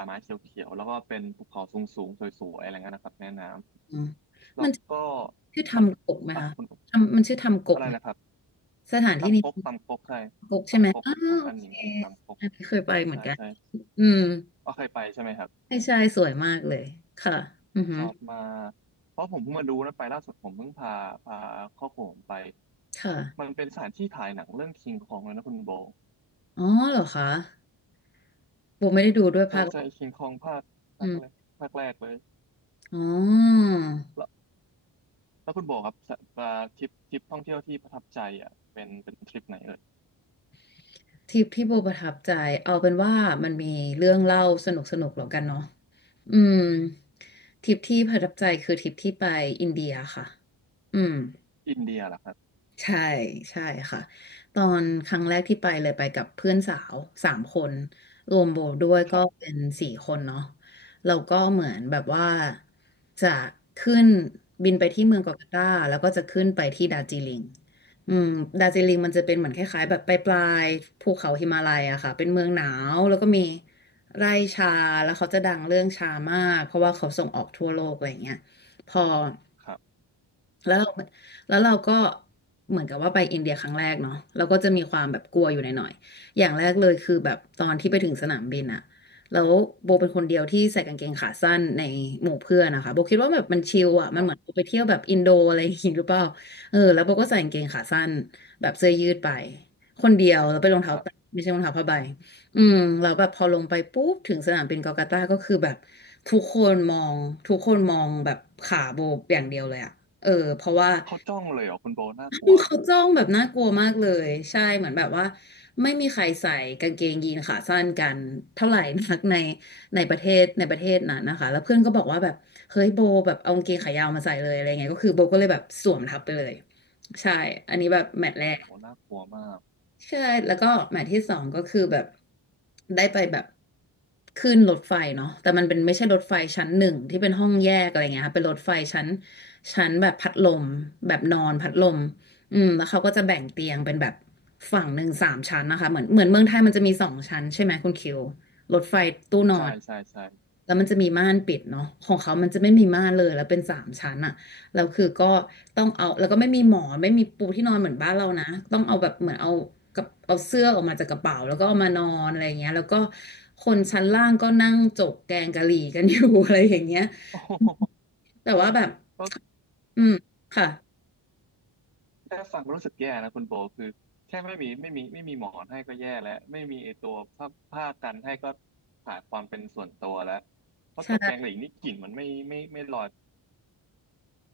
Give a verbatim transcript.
ไม้เขียวๆแล้วก็เป็นภูเขาสูงๆสวยๆอะไรเงี้ยนะครับแม่น้อืมำแล้วมันก็ชื่อมันทำกกไหมคะอ่ะคุณทำมันชื่อทำกกไหมอะไรนะครับสถานที่นี้ตำครกตำครกใช่กกใช่ไหมตำครกอ้าวโอเคของท่านนี้ตำครกอันนี้เคยไปเหมือนกันใช่ใช่อืมก็เคยไปใช่ไหมครับใช่ใช่สวยมากเลยค่ะอือหือชอบมากเพราะผมเพิ่งมาดูนะไปล่าสุดผมเพิ่งพาพาครอบครัวผมไปค่ะมันเป็นสถานที่ถ่ายหนังเรื่องคิงคองเลยนะคุณโบอ๋อเหรอคะโบไม่ได้ดูด้วยภาคใช่ใช่คิงคองภาคภาคแรกอืมภาคแรกเลยอ๋อแล้วแล้วคุณโบครับสอ่าทริปทริปท่องเที่ยวที่ประทับใจอ่ะเป็นเป็นทริปไหนเอ่ยทริปที่โบประทับใจเอาเป็นว่ามันมีเรื่องเล่าสนุกสนุกแล้วกันเนาะอืมทริปที่ประทับใจคือทริปที่ไปอินเดียค่ะอืม อินเดียเหรอครับใช่ใช่ค่ะตอนครั้งแรกที่ไปเลยไปกับเพื่อนสาวสามคนรวมโบด้วยก็ครับเป็นสี่คนเนาะเราก็เหมือนแบบว่าจะขึ้นบินไปที่เมืองกัวกาตาแล้วก็จะขึ้นไปที่ดาร์จิลิงอืมดาร์จิลิงมันจะเป็นเหมือนคล้ายๆแบบปลายๆภูเขาหิมาลัยอะค่ะเป็นเมืองหนาวแล้วก็มีไร่ชาแล้วเขาจะดังเรื่องชามากเพราะว่าเขาส่งออกทั่วโลกอะไรเงี้ยพอ ครับแล้วเราแล้วเราก็เหมือนกับว่าไปอินเดียครั้งแรกเนาะเราก็จะมีความแบบกลัวอยู่หน่อยๆอย่างแรกเลยคือแบบตอนที่ไปถึงสนามบินอะแล้วโบเป็นคนเดียวที่ใส่กางเกงขาสั้นในหมู่เพื่อนนะคะโบคิดว่าแบบมันชิลอะมันเหมือนครับโบไปเที่ยวแบบอินโดอะไรอย่างงี้หรือเปล่าเออแล้วโบก็ใส่กางเกงขาสั้นแบบเสื้อยืดไปคนเดียวแล้วไปรองคเท้าแตะรับไม่ใช่รองเท้าผ้าใบอืมแล้วแบบพอลงไปปุ๊บถึงสนามบินกัลกัตตาก็คือแบบทุกคนมองทุกคนมองแบบขาโบอย่างเดียวเลยอะ เออเพราะว่า เขาจ้องเลยเหรอคุณโบน่ากลัวเขาจ้องแบบน่ากลัวมากเลยใช่เหมือนแบบว่าไม่มีใครใส่กางเกงยีนขาสั้นกันเท่าไหร่นักในในประเทศในประเทศนั้นนะคะแล้วเพื่อนก็บอกว่าแบบเฮ้ยโบแบบเอากางเกงขายาวมาใส่เลยอะไรเงี้ยก็คือโบก็เลยแบบสวมทับไปเลยใช่อันนี้แบบแมตช์แรก โหน่ากลัวมากใช่แล้วก็แมทที่สองก็คือแบบได้ไปแบบขึ้นรถไฟเนาะแต่มันเป็นไม่ใช่รถไฟชั้นหนึ่งที่เป็นห้องแยกอะไรเงี้ยค่ะเป็นรถไฟชั้นชั้นแบบพัดลมแบบนอนพัดลมอืมแล้วเขาก็จะแบ่งเตียงเป็นแบบฝั่งหนึ่งสามชั้นนะคะเหมือนเหมือนเมืองไทยมันจะมีสองชั้นใช่ไหมคุณคิวรถไฟตู้นอใช่น ใช่ใช่แล้วมันจะมีม่านปิดเนาะของเขามันจะไม่มีม่านเลยแล้วเป็นสามชั้นอะแล้วคือก็ต้องเอาแล้วก็ไม่มีหมอนไม่มีปูที่นอนเหมือนบ้านเรานะต้องเอาแบบเหมือนเอากับเอาเสื้อออกมาจากกระเป๋าแล้วก็เอามานอนอะไรอย่างเงี้ยแล้วก็คนชั้นล่างก็นั่งจกแกงกะหรี่กันอยู่อะไรอย่างเงี้ยโอ้โหแต่ว่าแบบก็อืมค่ะแค่ฟังก็รู้สึกแย่นะคุณโบคือแค่ไม่มีไม่มีไม่มีหมอนให้ก็แย่แล้วไม่มีไอตัวผ้าผ้ากันให้ก็ขาดความเป็นส่วนตัวแล้วเพราะตัวแกงใช่ หลีนี่กลิ่นมันไม่ไม่ไม่ลอย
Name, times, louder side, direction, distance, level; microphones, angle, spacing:
voice 1, 0.0-3.6 4.6-5.3 5.7-5.9 6.3-6.7 7.7-8.1 9.2-10.3 10.7-10.8 11.3-12.2 13.1-13.5 14.7-15.5 18.0-18.7 19.2-22.5 23.4-25.9 29.5-30.6 31.0-31.3 31.6-32.2 34.2-34.3 35.5-38.5 38.8-39.8 51.7-52.3 59.1-59.2 79.6-79.8 94.2-94.3 100.9-101.0 111.1-112.7 128.4-129.6 149.5-150.4 167.3-167.7 169.2-169.3 170.6-170.7 172.3-173.9 174.3-178.6 179.1-180.4 181.0-183.1, right 5 dB, 55° right, 3.0 m, -34 dB
voice 2, 5.6-6.5 6.9-7.9 8.9-9.4 10.5-12.1 12.4-13.4 13.7-14.4 15.7-17.5 17.7-18.1 23.0-23.3 26.6-27.5 28.8-29.7 31.0-31.2 32.9-34.0 41.3-45.7 46.3-46.9 47.6-50.3 50.9-51.3 52.8-57.9 58.3-60.5 60.8-62.6 63.2-64.3 64.6-67.5 68.1-73.6 74.1-78.4 78.9-79.4 80.6-82.2 82.7-88.8 89.3-98.3 98.6-99.6 100.0-101.0 101.3-102.2 102.5-105.8 106.3-109.9 110.2-111.1 112.5-115.4 115.8-122.4 122.7-126.6 127.1-128.7 130.0-132.1 132.9-133.5 134.4-142.1 142.5-144.2 144.6-148.4 148.7-149.7 150.7-159.7 160.0-167.4 168.5-169.0 170.0-170.2 170.5-170.8 181.1-181.3, left 2 dB, 20° left, 1.9 m, -22 dB
cardioid pair, 60°, 46 cm